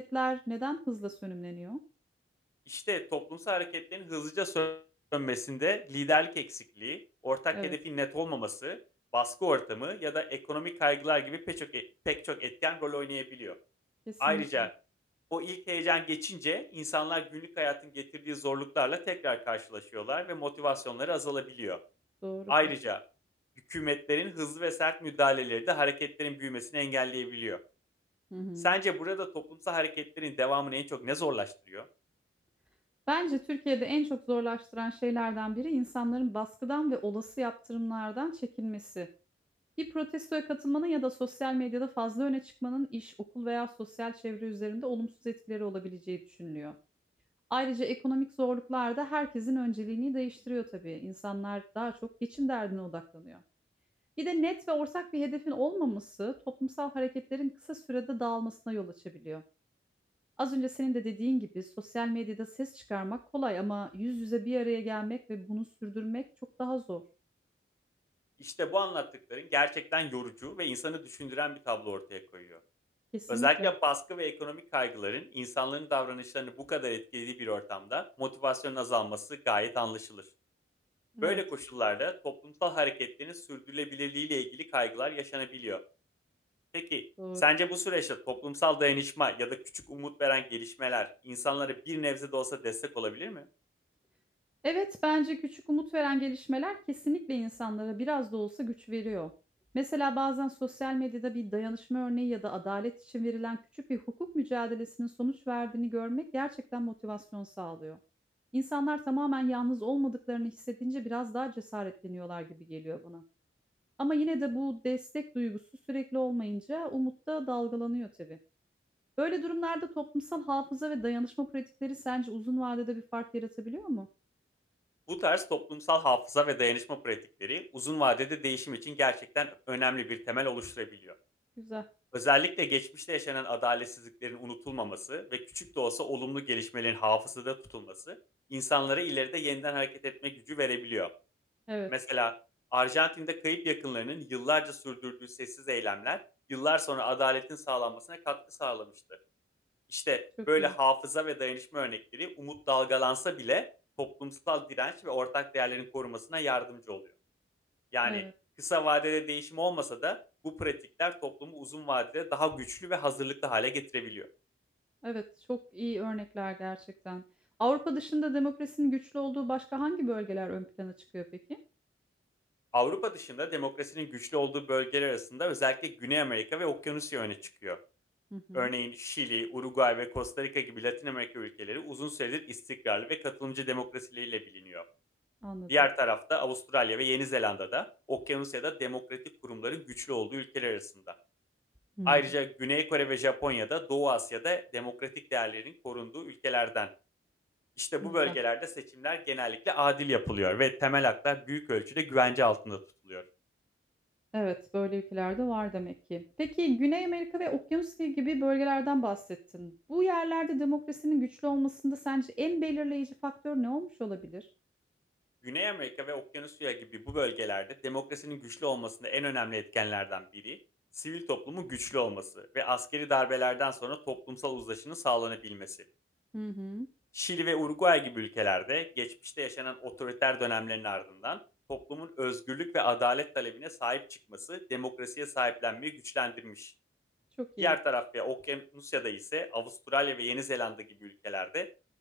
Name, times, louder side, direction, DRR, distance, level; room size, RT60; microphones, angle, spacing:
voice 1, 0.0-1.8 7.5-7.7 14.1-14.7 22.2-22.5 28.3-28.7 33.1-39.1 39.8-46.8 47.5-52.0 52.3-53.4 54.2-56.4 56.6-59.4 60.4-66.2 66.6-67.0 73.1-73.7 81.2-81.4 87.2-87.4 94.6-99.3 99.7-108.0 108.5-113.2 114.0-115.6 115.9-118.4 119.2-124.1 131.6-131.8 141.7-141.9 150.6-150.7 158.0-158.3 165.0-167.2 167.6-171.6 178.3-178.7 185.4-185.7 192.0-192.2 198.0-198.3 204.3-209.2 209.5-214.5 226.3-226.9 237.4-237.7, right 1 dB, 5° right, 7 dB, 0.6 m, -33 dB
voice 2, 2.7-4.8 5.1-8.8 9.1-13.5 14.2-14.7 15.3-21.8 22.5-23.0 23.7-27.6 28.6-31.8 68.4-72.6 73.3-80.2 81.2-85.8 86.7-87.0 87.4-89.6 89.9-93.5 125.1-131.1 132.1-138.2 138.5-141.1 141.9-142.3 142.7-146.2 146.5-148.9 149.9-153.7 154.0-157.0 157.9-158.2 158.6-160.2 160.4-164.3 172.7-177.4 177.6-177.8 178.5-182.6 182.8-184.8 185.7-190.9 192.1-196.9 197.8-202.8 203.1-203.2 215.4-220.6 221.0-225.8 227.1-231.4 231.7-234.0 234.5-236.7 237.6-241.7, left 2 dB, 15° left, 11 dB, 0.9 m, -32 dB
13.5 x 6.8 x 3.6 m, 0.31 s
head